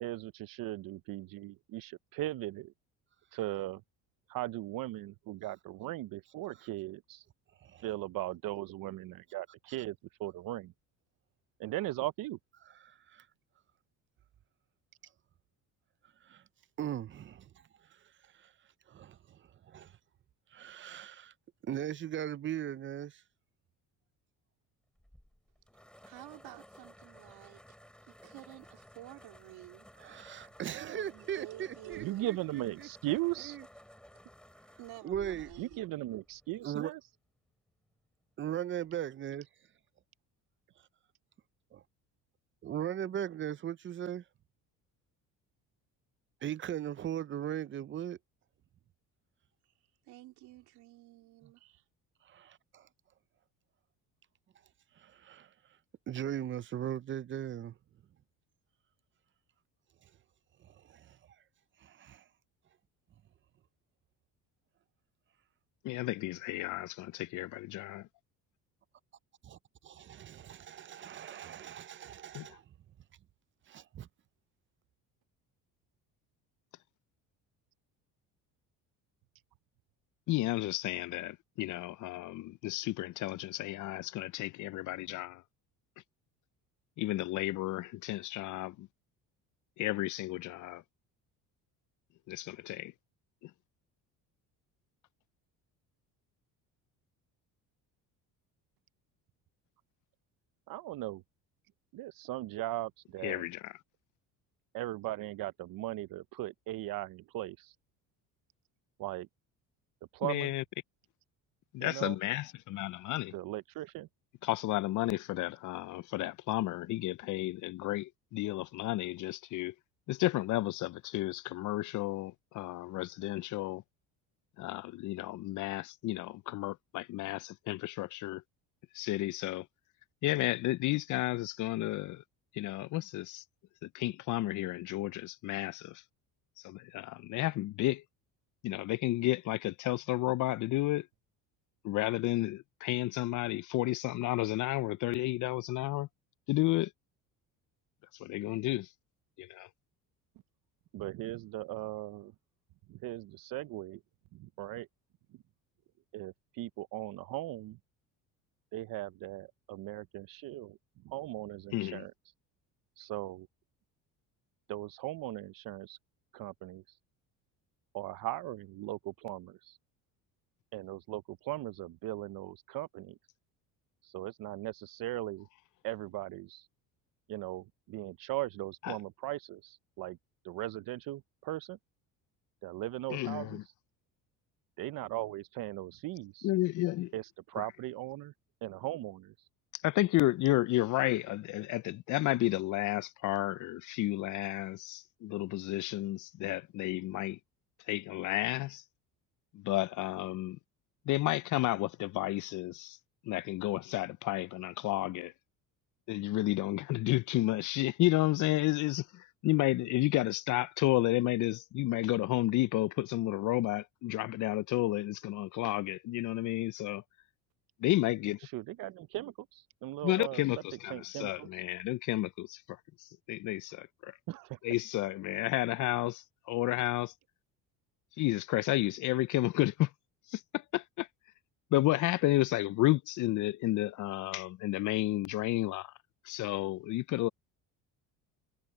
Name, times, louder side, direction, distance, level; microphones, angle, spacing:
voice 1, 0.0-2.7 3.3-3.8 4.3-7.0 7.8-9.5 9.7-9.9 10.2-10.7 11.6-12.4 32.0-33.6 35.6-37.0 100.7-101.2 101.9-103.4 104.7-107.7 109.0-109.3 110.1-110.5 111.8-112.2 113.3-114.1 150.9-152.3 152.9-154.0 154.3-154.9 156.1-157.8 158.7-160.7 161.1-162.1 163.0-163.5 164.7-166.0 166.3-166.8 167.9-169.8 170.7-173.2 174.1-175.5 175.8-176.6 177.3-180.2 180.4-181.8 182.6-183.6 184.8-186.5 187.1-187.2 187.5-188.3 188.6-189.3 218.5-220.4 220.9-221.5 224.3-224.6, right 16 dB, 60° right, 0.8 m, -38 dB
voice 2, 12.8-13.3 16.2-16.4 16.8-17.4 18.4-18.5 18.9-19.9 20.5-21.3 21.6-23.2 30.0-32.4 32.8-32.9 33.4-33.6 35.0-35.5 36.6-36.9 38.4-39.5 41.7-41.8 42.6-44.2 46.4-48.2 52.3-52.9 55.0-55.5 56.1-57.7 60.6-61.2 61.8-62.2 69.4-69.6 69.8-72.6 73.7-74.1, right 11 dB, 30° right, 0.5 m, -38 dB
sound 1, 25.0-36.8, equal, ahead, 5.6 m, -57 dB
voice 3, 26.0-27.6 28.1-29.9 30.9-32.3 34.8-35.8 50.0-51.8, right 16 dB, 75° right, 3.6 m, -50 dB
voice 4, 65.8-68.1 72.3-72.5 80.3-85.4 87.0-88.9 89.8-90.8 92.3-92.9 93.4-93.5 103.2-103.7 110.2-110.6 111.7-113.3 114.4-119.7 120.1-123.8 124.6-128.4 128.9-129.7 130.2-132.2 132.5-133.4 133.8-136.0 136.6-138.0 138.6-141.1 141.8-146.1 146.5-146.9 148.2-148.9 149.4-149.7 161.7-162.0 178.8-179.0 183.1-183.6 186.4-187.1 187.6-187.7 189.8-197.4 197.9-198.8 199.5-200.6 201.1-203.0 203.2-205.3 206.1-217.0 217.8-218.4 220.0-224.1 224.6-227.1 228.2-229.9 230.3-231.1 231.7-235.9 236.2-237.3, left 17 dB, 50° left, 0.5 m, -32 dB
cardioid pair, 120°, 38 cm